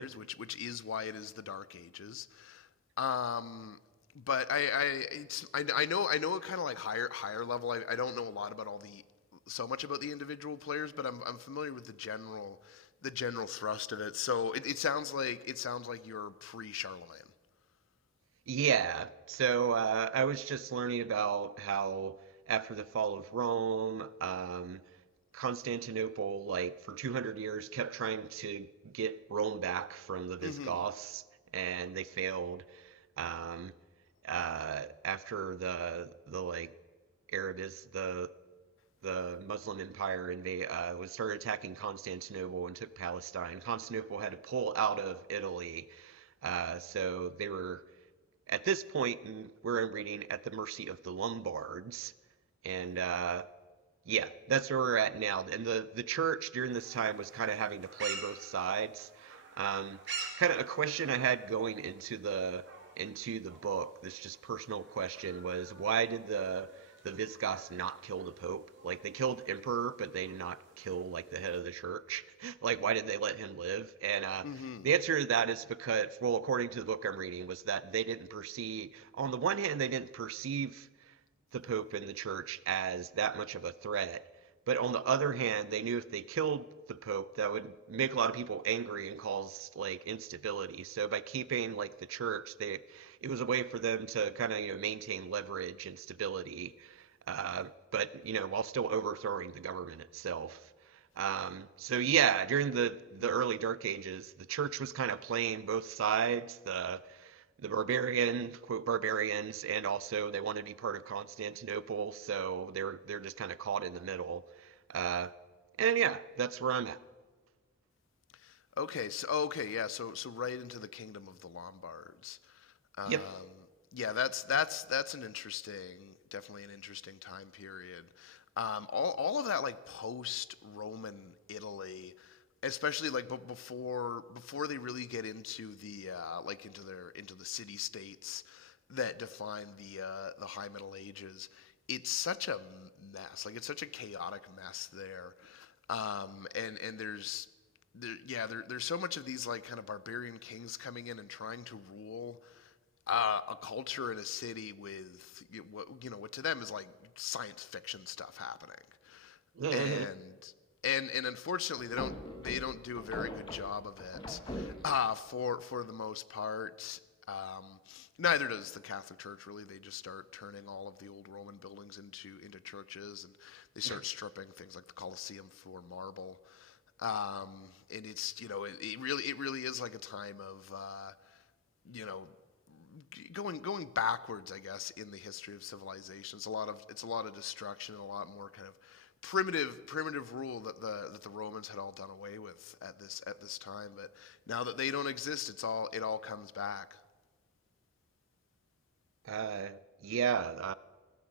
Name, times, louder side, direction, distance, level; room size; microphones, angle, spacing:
voice 1, 0.0-2.7 3.0-3.8 4.1-9.0 9.5-17.2 30.4-30.8 74.4-74.9 103.2-103.4 118.4-123.5 123.9-147.5 147.9-152.7 153.1-158.8 159.0-159.4 159.7-160.5 160.8-167.0 167.3-181.1 181.8-182.3 182.7-197.0, left 7 dB, 80° left, 0.5 m, -37 dB
voice 2, 18.5-22.2 22.5-24.8 25.3-31.2 31.5-32.6 33.2-33.7 34.2-36.7 37.3-38.3 39.0-45.8 46.4-47.8 48.5-52.1 52.6-53.5 54.1-60.0 60.4-62.6 63.0-66.7 67.0-74.5 74.8-80.8 81.5-84.2 84.7-96.7 97.3-100.6 101.2-107.0 107.6-114.4 114.9-115.3 115.8-117.0 123.1-123.2 159.6-160.1 173.9-174.0 199.3-200.7, right 7 dB, 80° right, 0.4 m, -34 dB
sound 1, 56.7-71.5, right 4 dB, 60° right, 2.5 m, -49 dB
sound 2, 161.8-165.1, equal, 20° left, 1.1 m, -42 dB
16.0 x 14.0 x 5.3 m
head